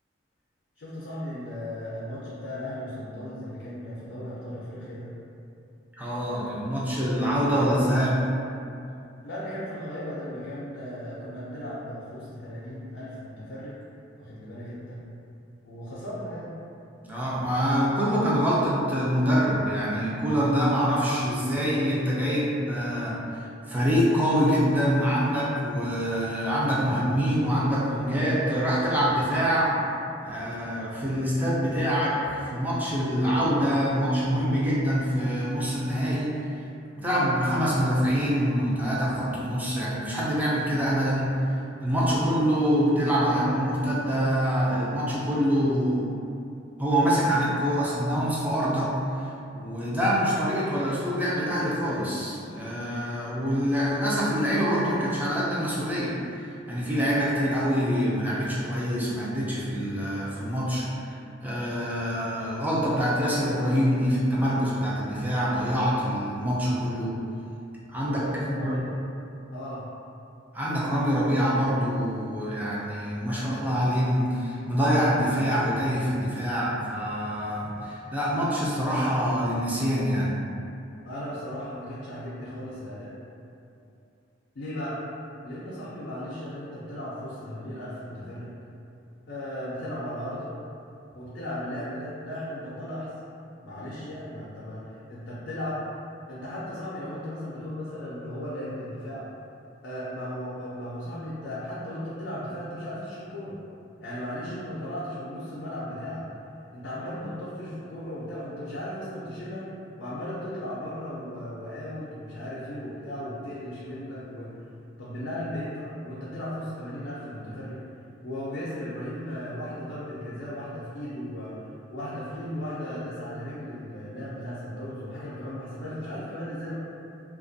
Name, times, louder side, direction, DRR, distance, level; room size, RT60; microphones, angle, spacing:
voice 1, 0.8-5.1 9.2-13.8 14.2-15.0 15.6-16.6 68.1-68.9 69.5-69.8 81.0-83.1 84.5-85.0 85.4-88.5 89.3-90.5 91.1-93.1 93.6-95.8 96.3-99.2 99.8-103.6 104.0-106.2 106.7-109.7 110.0-114.5 115.0-117.8 118.2-121.6 121.9-126.7, equal, 65° left, -8 dB, 0.5 m, -36 dB
voice 2, 6.0-8.2 17.0-29.8 30.2-36.4 37.0-46.0 46.8-48.9 49.2-60.9 61.4-67.1 67.9-68.8 70.5-80.4, equal, 10° right, -7 dB, 0.4 m, -25 dB
2.4 x 2.1 x 2.6 m, 2.6 s
head